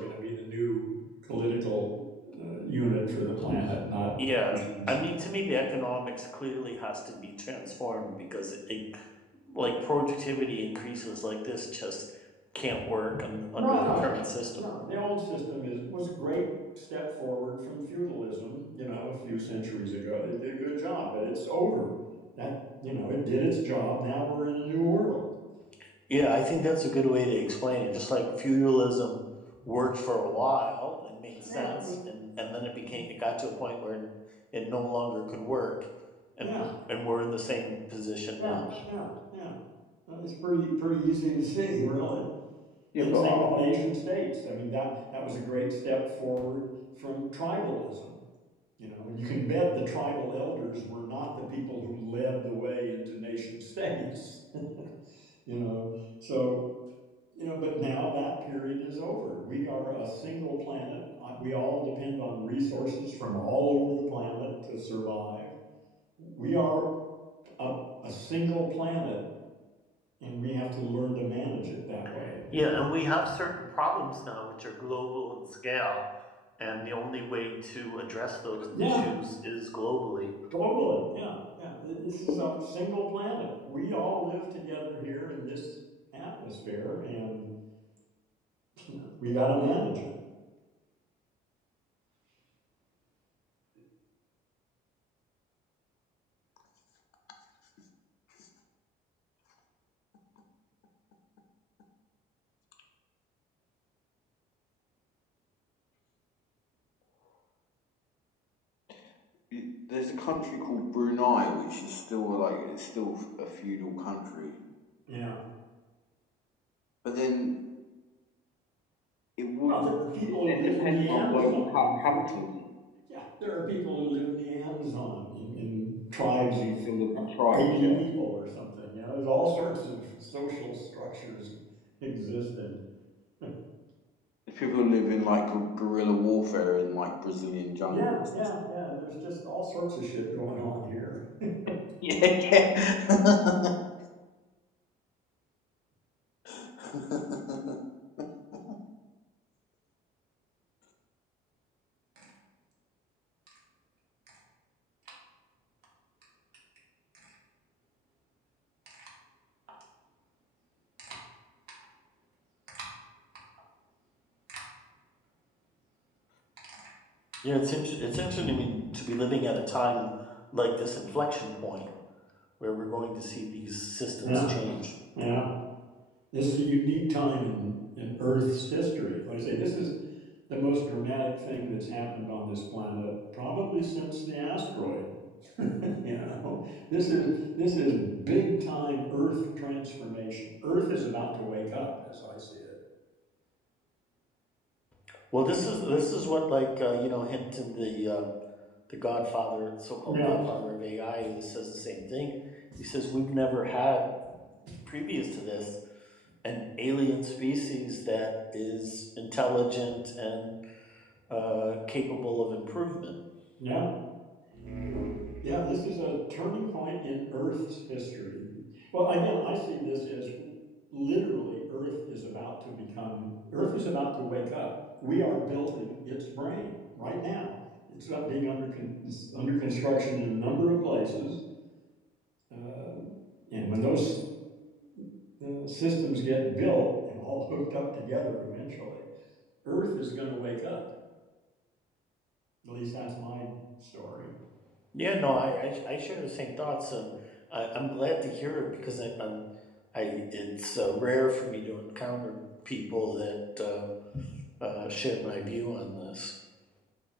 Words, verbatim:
going to be the new political uh, unit for the planet, not... Yeah, I mean, to me, the economics clearly has to be transformed because it, like, productivity increases like this just can't work on, under no, the current system. No, the old system is was a great step forward from feudalism, you know, a few centuries ago. It did a good job, but it's over. That, you know, it did its job. Now we're in a new world. Yeah, I think that's a good way to explain it. Just like feudalism worked for a while and made sense, and, and then it became it got to a point where it no longer could work, and yeah. and we're in the same position yeah, now. Yeah, yeah, it's pretty pretty easy to see, really. Yeah, the same with nation states. I mean, that that was a great step forward from tribalism. You know, you can bet the tribal elders were not the people who led the way into nation states. You know, so, you know, but now that period is over. We are a single planet. We all depend on resources from all over the planet to survive. We are a, a single planet, and we have to learn to manage it that way. Yeah, and we have certain problems now which are global in scale, and the only way to address those yeah. issues is globally. Globally, yeah, yeah. This is a single planet. We all live together here in this atmosphere, and you know, we got to manage it. There's a country called Brunei, which is still like it's still a feudal country. Yeah. But then it would. Well, the people who live in the Amazon. Yeah, there are people who live in the Amazon in, in tribes, you feel eighty yeah. people or something. You know, there's all sorts of social structures existing. People live in like guerrilla warfare in like Brazilian jungles. Yeah, yeah, yeah. There's just all sorts of shit going on here. yeah. Yeah, it's interesting, it's interesting to me to be living at a time like this inflection point where we're going to see these systems yeah. change. Yeah. This is a unique time in, in Earth's history. Like I say, this is the most dramatic thing that's happened on this planet probably since the asteroid. You know, this is this is big time Earth transformation. Earth is about to wake up, as I see it. Well, this is this is what, like uh, you know, Hinton, the uh, the Godfather, so-called yeah. Godfather of A I, says the same thing. He says we've never had, previous to this, an alien species that is intelligent and uh, capable of improvement. Yeah, yeah. This is a turning point in Earth's history. Well, again, I see this as literally Earth is about to become. Earth is about to wake up. We are building its brain right now. It's not being under con it's under construction in a number of places, uh, and when those uh, systems get built and all hooked up together, eventually, Earth is going to wake up. At least that's my story. Yeah, no, I I, I share the same thoughts, and I, I'm glad to hear it because I, I'm I it's uh, rare for me to encounter people that. Uh, Uh, share my view on this.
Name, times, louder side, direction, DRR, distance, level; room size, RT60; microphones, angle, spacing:
voice 1, 0.0-4.1 4.5-4.9 13.6-14.0 14.5-16.4 16.8-21.9 22.4-25.2 31.4-32.0 32.9-33.0 36.4-36.7 38.4-38.6 38.9-39.5 40.1-42.3 43.0-44.9 45.1-46.7 47.0-48.2 48.8-54.9 55.2-55.9 56.2-56.6 57.3-65.5 66.2-66.8 67.6-67.7 68.0-69.2 70.2-72.4 78.7-79.0 80.5-85.7 86.1-87.4 88.8-90.1 115.1-115.4 119.7-122.2 123.1-126.8 127.1-127.2 127.5-131.6 132.0-132.8 133.4-133.5 137.9-141.7 159.0-159.1 161.1-161.2 162.7-162.9 164.5-164.6 166.8-166.9 174.2-174.5 175.2-175.5 176.3-179.9 180.5-185.1 185.4-192.7 200.1-200.3 204.7-204.8 213.6-213.9 215.4-220.5 220.9-224.7 225.0-226.7 226.9-227.5 227.9-231.4 232.5-233.1 233.5-235.0 235.4-239.0 239.6-240.8 242.6-243.5 243.8-244.3, right 2 dB, 85° right, -4 dB, 0.8 m, -32 dB
voice 2, 4.2-4.6 4.9-9.0 9.5-12.0 12.5-14.7 25.8-29.2 29.6-34.1 34.5-35.7 36.4-38.8 72.2-76.0 76.6-80.3 167.4-171.9 172.6-174.9 195.1-198.3 198.9-204.1 204.9-205.8 206.4-213.1 244.9-247.0 247.5-249.4 249.9-252.3 252.7-253.9 254.1-254.3 254.6-256.3, equal, 5° left, 0 dB, 0.4 m, -32 dB
voice 3, 42.9-43.6 109.5-109.6 109.9-113.1 113.4-114.6 117.0-117.5 119.4-119.8 120.4-122.5 126.9-128.0 134.6-138.0 142.0-143.7 146.5-147.8, left 4 dB, 75° left, 4 dB, 0.4 m, -28 dB
sound 1, 214.5-216.1, right 2 dB, 60° right, 0.4 m, -38 dB
2.6 x 2.4 x 2.4 m, 1.2 s
cardioid pair, 110°, 17 cm